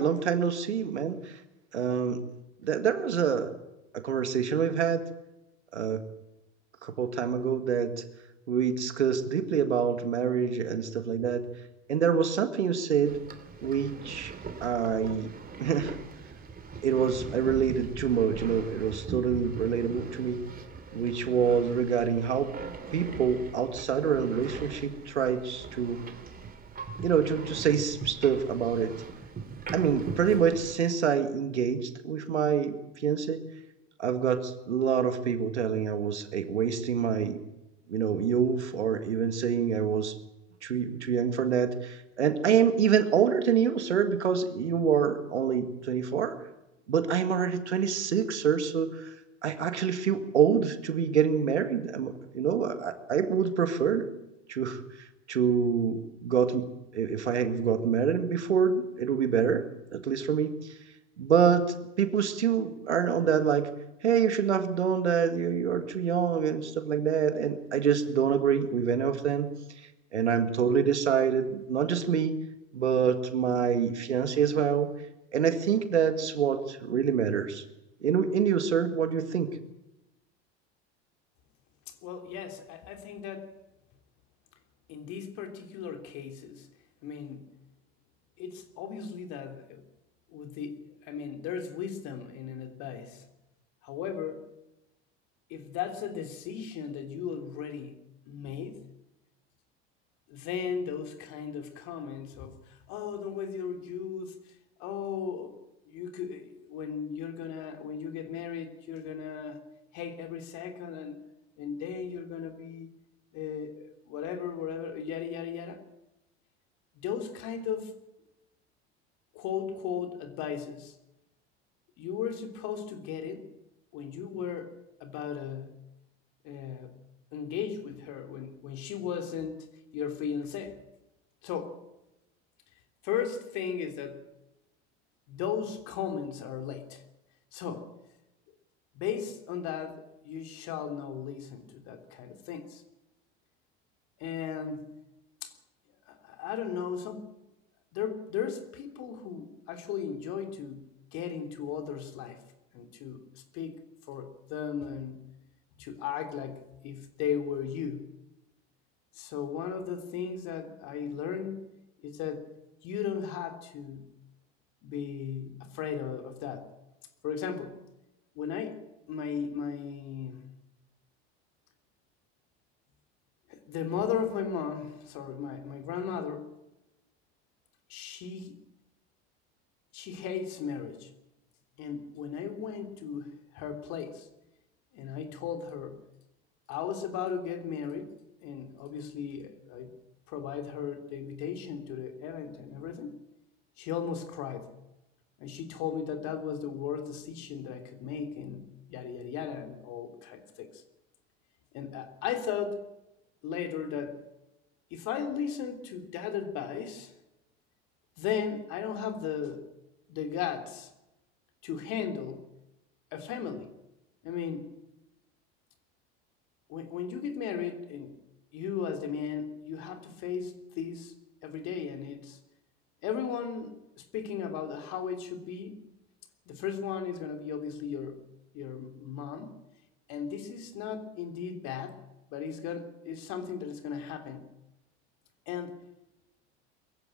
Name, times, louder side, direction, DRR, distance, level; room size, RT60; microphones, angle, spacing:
voice 1, 0.0-1.3 1.7-2.2 2.6-3.5 3.9-5.0 5.7-6.0 6.8-7.9 8.5-11.5 11.9-13.2 13.6-14.3 14.6-15.3 15.6-16.0 16.8-20.4 20.9-22.5 22.9-26.0 27.0-28.9 29.7-33.4 34.0-37.4 37.9-40.1 40.6-46.3 46.9-49.1 49.4-54.1 54.5-54.8 55.3-59.7 59.9-60.5 61.2-63.7 64.0-69.5 70.1-72.3 72.7-74.9 75.3-77.6 78.0-79.5, right 7 dB, 90° right, 9 dB, 1.8 m, -26 dB
sound 1, 13.0-30.7, right 5 dB, 25° right, 3.0 m, -41 dB
voice 2, 81.9-83.6 84.9-86.7 87.0-87.6 88.4-89.8 90.3-93.3 93.8-94.4 95.5-98.0 98.3-98.8 100.3-104.4 104.8-105.5 105.9-109.6 109.9-111.3 111.6-112.9 113.3-115.8 117.0-117.9 119.3-120.9 122.0-123.5 123.9-124.7 125.0-125.8 126.4-127.0 127.3-129.7 129.9-130.8 131.4-131.8 133.0-134.2 135.3-137.0 137.5-137.9 138.9-142.8 144.2-144.9 145.4-145.5 146.1-147.3 147.9-152.4 152.7-153.8 154.1-155.2 155.8-158.1 159.1-161.7 162.0-162.5 162.8-164.1 164.8-166.7 167.2-167.8 168.3-170.5 173.5-176.5 177.9-178.6 179.9-181.1 181.8-184.3 184.9-186.0 186.7-188.1 188.4-189.9 190.3-193.1 193.8-194.7 195.4-200.8 201.7-202.9 203.4-204.2 204.9-207.1 208.2-209.7 210.1-210.9 211.6-212.5 213.1-213.7 214.2-214.7 216.7-218.2 218.5-221.1 221.4-222.4 223.0-225.8 226.5-228.3 228.5-229.6 230.1-232.0 232.3-234.5 235.5-235.8, left 8 dB, 60° left, 6 dB, 3.3 m, -36 dB
22.5 x 15.5 x 9.1 m, 0.95 s
hypercardioid pair, 80°, 33 cm